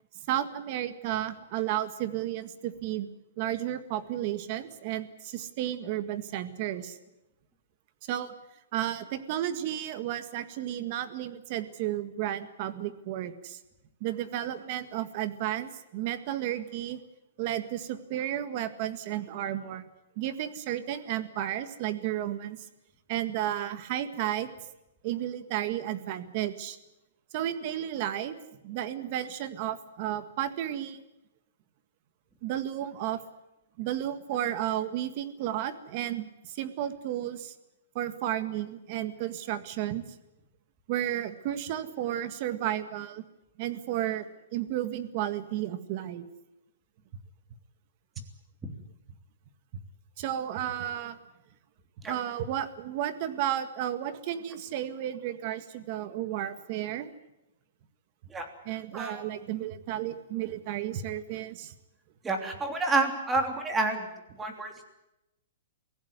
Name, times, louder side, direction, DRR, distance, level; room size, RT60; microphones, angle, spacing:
voice 1, 0.3-3.1 3.4-7.0 8.1-8.3 8.7-13.6 14.0-17.0 17.4-19.8 20.2-22.6 23.1-24.5 25.0-26.8 27.3-28.4 28.6-31.0 32.4-33.2 33.8-37.5 38.0-40.0 40.9-43.2 43.6-44.3 44.5-46.3 50.2-51.2 52.1-57.1 58.7-61.7, right 12 dB, 40° right, 11 dB, 1.9 m, -32 dB
voice 2, 62.2-64.1 64.4-64.8, right 3 dB, 10° right, 5 dB, 3.2 m, -29 dB
24.0 x 17.0 x 9.6 m, 0.92 s
hypercardioid pair, 165°, 0 cm